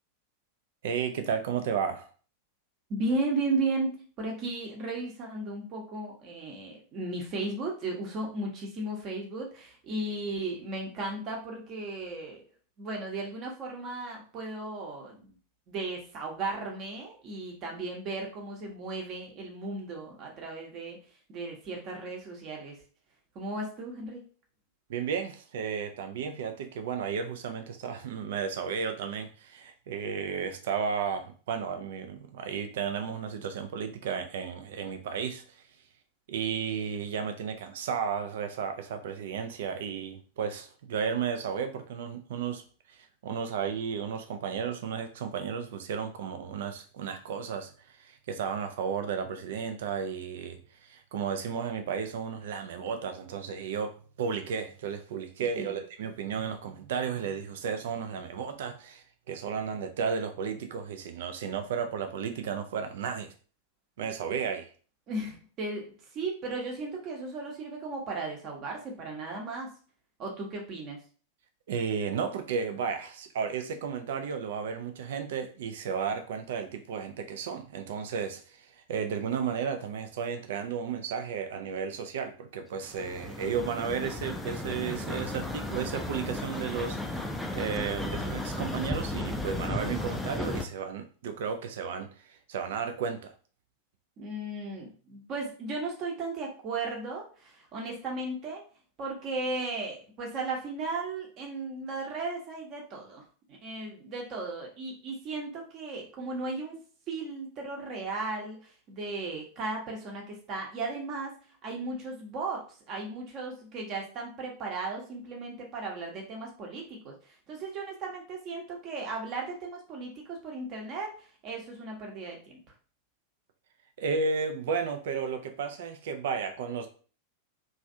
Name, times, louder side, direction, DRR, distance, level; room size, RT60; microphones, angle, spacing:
voice 1, 0.8-2.1 24.9-35.4 36.3-42.6 42.9-43.0 43.2-47.7 48.0-50.6 50.9-63.3 64.0-64.7 71.7-93.3 124.0-126.9, right 6 dB, 55° right, 7 dB, 0.4 m, -33 dB
voice 2, 2.9-12.4 12.8-15.3 15.7-21.0 21.3-22.8 23.3-24.2 55.6-55.8 65.1-69.7 70.2-71.0 94.2-98.6 99.0-103.2 103.6-106.8 107.1-111.4 111.6-122.6, right 3 dB, 35° right, 0 dB, 0.9 m, -35 dB
sound 1, 82.7-90.7, left 1 dB, 5° left, 0.4 m, -34 dB
3.0 x 2.5 x 2.6 m, 0.40 s
figure-of-eight pair, 90°, 0 cm